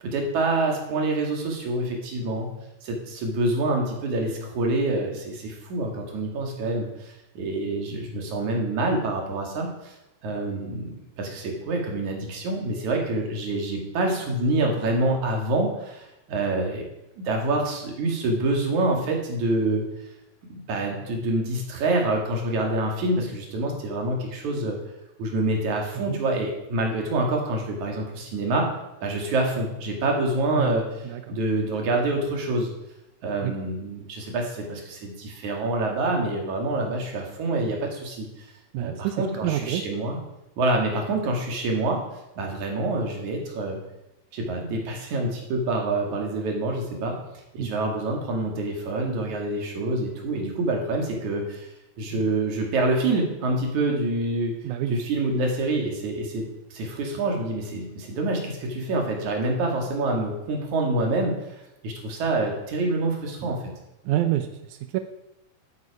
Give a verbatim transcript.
Peut-être pas à ce point les réseaux sociaux, effectivement. Cette ce besoin un petit peu d'aller scroller, heu, c'est c'est fou, hein, quand on y pense quand même et je je me sens même mal par rapport à ça, hem, parce que c'est ouais, comme une addiction, mais c'est vrai que j'ai j'ai pas le souvenir vraiment avant, heu, d'avoir ce eu ce besoin en fait de, bah, de de me distraire, heu, quand je regardais un film parce que justement c'était vraiment quelque chose, heu, où je me mettais à fond, tu vois? Et malgré tout encore quand je vais par exemple au cinéma, bah, je suis à fond. J'ai pas besoin, heu, D'accord. de de regarder autre chose. Mmh. Hem, je sais pas si c'est parce que c'est différent là-bas, mais vraiment là-bas je suis à fond et il y a pas de souci. Heu, Bah, ça, par c'est contre quand super je suis chez intéressant. moi voilà, mais par contre quand je suis chez moi, bah, vraiment, heu, je vais être, heu, je sais pas, dépassé un petit peu par, heu, par les événements, je sais pas et je vais avoir besoin de prendre mon téléphone, de regarder des choses et tout et du coup, bah, le problème c'est que je je perds le fil un petit peu du Bah, du oui. film ou de la série et c'est et c'est c'est frustrant. Je me dis: «Mais c'est c'est dommage, qu'est-ce que tu fais en fait?» J'arrive même pas forcément à me comprendre moi-même et je trouve ça, heu, terriblement frustrant en fait. Ouais, mais c'est c'est clair.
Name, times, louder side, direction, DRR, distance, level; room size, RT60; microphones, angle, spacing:
voice 1, 0.0-2.5 2.8-9.9 10.2-16.8 17.2-19.8 20.5-24.8 25.2-28.7 29.0-30.8 31.3-32.7 33.2-38.5 38.8-40.2 40.6-42.0 42.4-43.8 44.3-47.2 47.5-51.7 52.0-54.5 54.9-56.4 56.7-63.6, right 2 dB, 60° right, 1 dB, 3.4 m, -26 dB
voice 2, 38.7-39.8 47.6-47.9 54.6-55.1 63.4-63.5 64.1-65.0, right 13 dB, 75° right, 8 dB, 1.8 m, -28 dB
14.0 x 8.4 x 4.9 m, 0.91 s
omnidirectional pair, 4.0 m